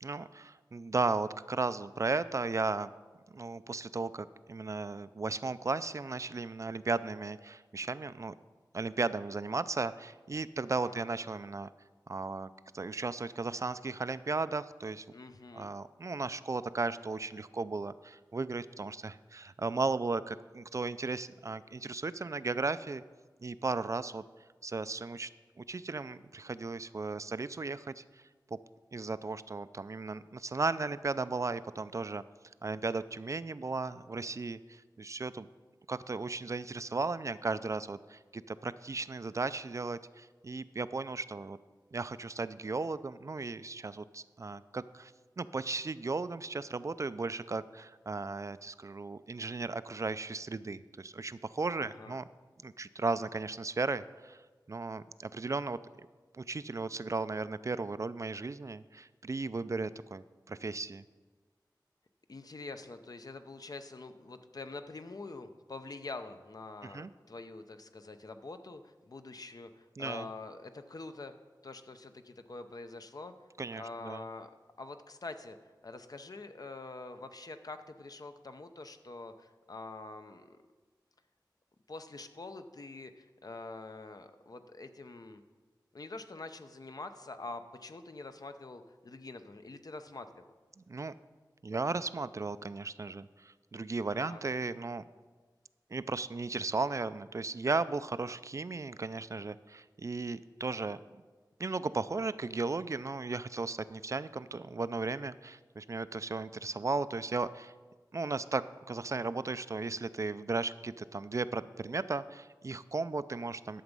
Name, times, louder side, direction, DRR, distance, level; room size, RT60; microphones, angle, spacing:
voice 1, 0.0-2.9 3.3-8.3 8.7-11.7 12.1-15.1 15.5-23.0 23.4-24.2 24.6-25.3 25.6-28.0 28.9-32.2 32.6-35.5 35.9-41.6 41.9-45.1 45.4-52.3 52.6-54.4 54.7-55.8 56.3-61.0 66.8-67.1 70.0-70.3 73.6-74.2 90.9-91.1 91.6-95.0 95.9-101.0 101.6-107.7 108.1-113.8, right 3 dB, 45° right, 14 dB, 0.3 m, -35 dB
voice 2, 15.1-15.7 51.8-52.2 62.3-71.3 71.6-73.3 73.8-74.5 74.8-75.6 75.8-80.6 81.9-85.4 85.9-90.5 94.2-94.4, left 3 dB, 55° left, 8 dB, 0.7 m, -45 dB
11.5 x 7.1 x 5.3 m, 1.3 s
wide cardioid pair, 80°, 8 cm